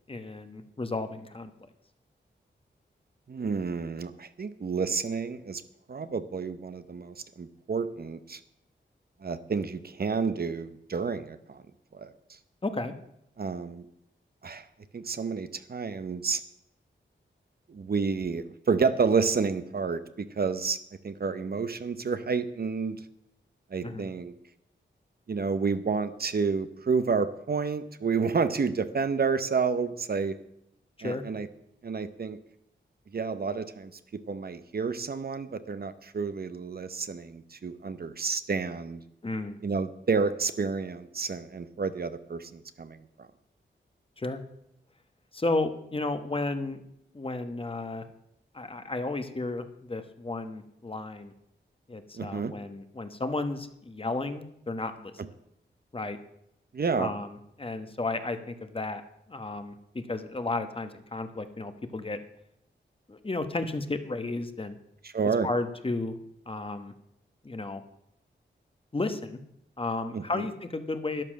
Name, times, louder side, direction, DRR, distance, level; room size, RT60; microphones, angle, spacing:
voice 1, 0.1-1.5 12.6-12.9 23.8-24.1 31.0-31.2 39.2-39.6 44.2-44.4 45.3-46.8 47.1-48.0 48.5-51.3 51.9-55.1 55.9-56.2 57.0-59.0 59.3-62.2 63.1-64.8 65.4-66.2 66.5-66.9 67.4-67.8 68.9-69.4 69.8-71.2, left 2 dB, 30° left, 9 dB, 1.1 m, -33 dB
voice 2, 3.3-5.6 5.9-8.4 9.2-11.6 11.9-12.1 13.4-13.8 14.4-14.7 14.9-16.4 17.7-20.8 21.0-23.0 23.7-24.3 25.3-30.4 31.0-31.5 31.8-32.4 33.1-39.0 39.6-43.3 52.2-52.5 56.7-57.1 65.0-65.5 70.1-70.4, right 5 dB, 55° right, 11 dB, 0.8 m, -30 dB
12.5 x 11.0 x 6.3 m, 0.78 s
wide cardioid pair, 120°, 19 cm